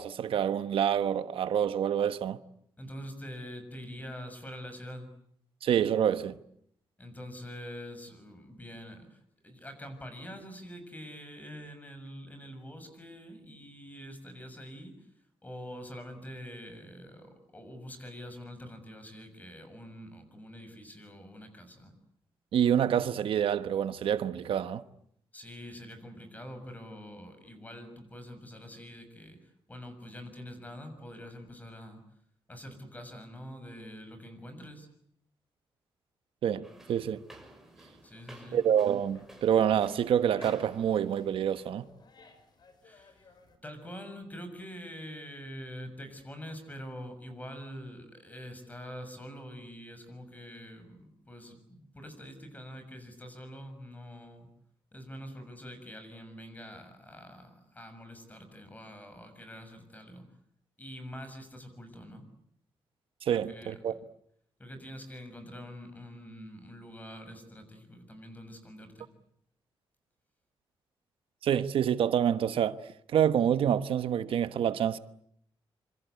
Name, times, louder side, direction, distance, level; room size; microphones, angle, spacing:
voice 1, 0.0-2.4 5.6-6.4 22.5-24.8 36.4-37.2 38.5-41.9 63.2-63.9 71.4-72.8 73.1-75.0, right 9 dB, 75° right, 1.1 m, -27 dB
voice 2, 2.8-5.1 7.0-15.1 15.4-21.9 25.3-32.0 32.5-34.9 38.0-38.6 42.8-43.3 43.6-54.5 54.9-60.3 60.8-62.3 63.3-64.0 64.6-69.1, equal, 15° left, 6.9 m, -45 dB
sound 1, 36.6-41.7, right 1 dB, 5° right, 6.6 m, -54 dB
sound 2, 38.6-43.6, left 4 dB, 50° left, 5.5 m, -58 dB
26.5 x 26.5 x 8.2 m
cardioid pair, 125°, 9 cm